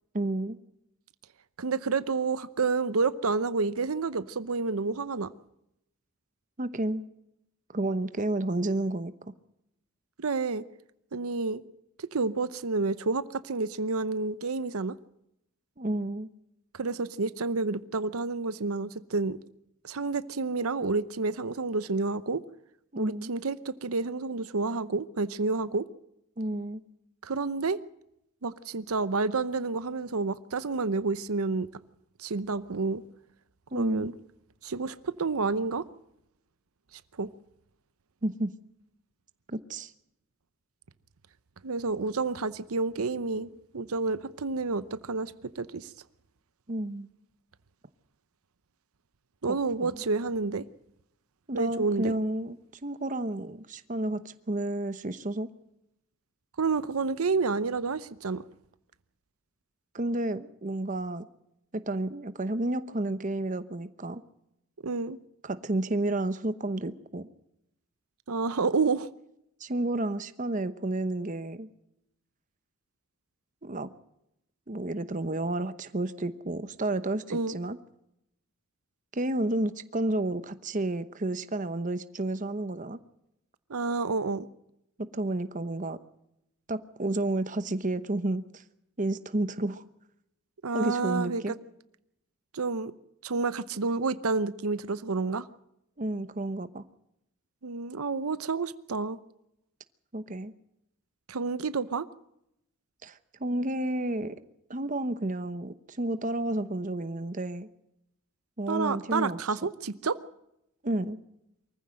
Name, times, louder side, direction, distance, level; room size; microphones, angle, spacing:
voice 1, 0.1-0.6 6.6-7.0 7.7-9.1 15.8-16.3 22.9-23.3 26.4-26.8 33.7-34.1 38.2-38.5 39.5-39.9 46.7-47.1 49.5-50.0 51.5-52.6 52.8-55.5 59.9-61.2 61.7-64.2 65.4-67.3 69.6-71.7 73.6-73.9 74.7-77.8 79.1-83.0 85.1-86.0 86.7-88.6 89.0-89.8 90.7-91.6 96.0-96.8 100.1-100.5 103.0-104.4 104.7-107.7 108.6-109.4 110.8-111.2, right 1 dB, 35° right, 0.9 m, -31 dB
voice 2, 1.6-5.3 10.2-10.6 11.1-11.6 12.0-14.9 16.7-19.4 19.8-22.4 23.0-25.9 27.2-27.8 28.4-31.7 32.2-33.0 33.7-34.1 34.6-35.8 36.9-37.3 41.6-45.9 49.4-50.7 51.5-52.1 56.6-58.4 64.8-65.2 68.3-69.1 77.3-77.6 83.7-84.5 90.6-91.6 92.5-92.9 93.2-95.5 97.6-99.2 101.3-102.1 108.7-110.2, right 4 dB, 90° right, 0.8 m, -29 dB
23.5 x 15.0 x 7.6 m
head